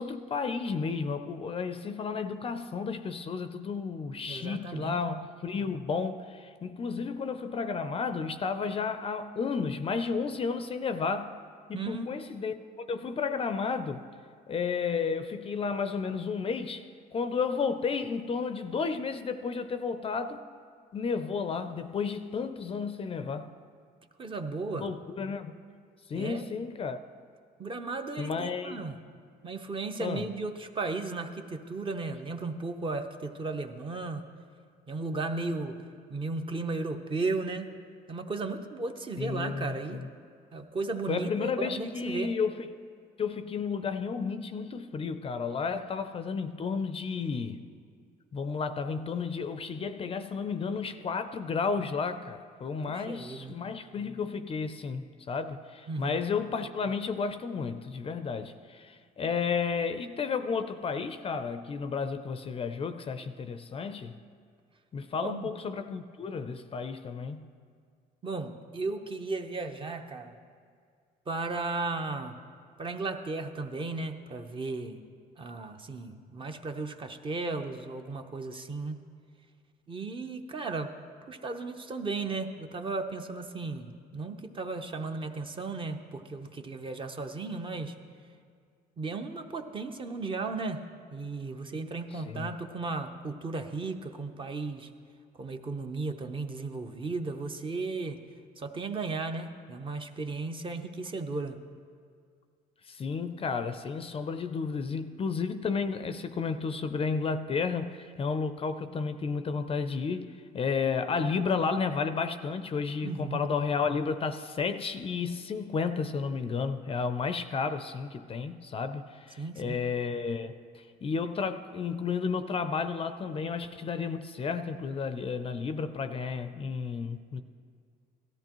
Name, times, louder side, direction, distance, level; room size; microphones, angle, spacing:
voice 1, 0.0-11.3 11.7-14.0 14.5-20.4 20.9-23.5 24.7-25.5 26.1-27.0 28.2-28.8 30.0-30.3 39.2-40.1 41.1-42.7 43.2-47.6 48.3-64.2 64.9-67.4 92.3-92.5 102.9-127.4, left 5 dB, 35° left, 0.5 m, -32 dB
voice 2, 4.3-5.0 11.7-12.1 24.2-24.9 26.1-26.5 27.6-29.0 29.4-34.3 34.9-35.8 36.1-37.7 38.1-40.1 40.5-42.3 52.8-53.6 55.9-56.2 65.2-65.5 68.2-70.3 71.3-72.4 72.8-75.0 75.4-79.0 79.9-80.9 81.3-87.9 89.0-90.8 91.1-94.9 95.4-98.2 98.6-101.6 113.0-113.4 119.4-119.8, right 3 dB, 30° right, 0.8 m, -35 dB
17.5 x 13.5 x 3.0 m
cardioid pair, 110°, 17 cm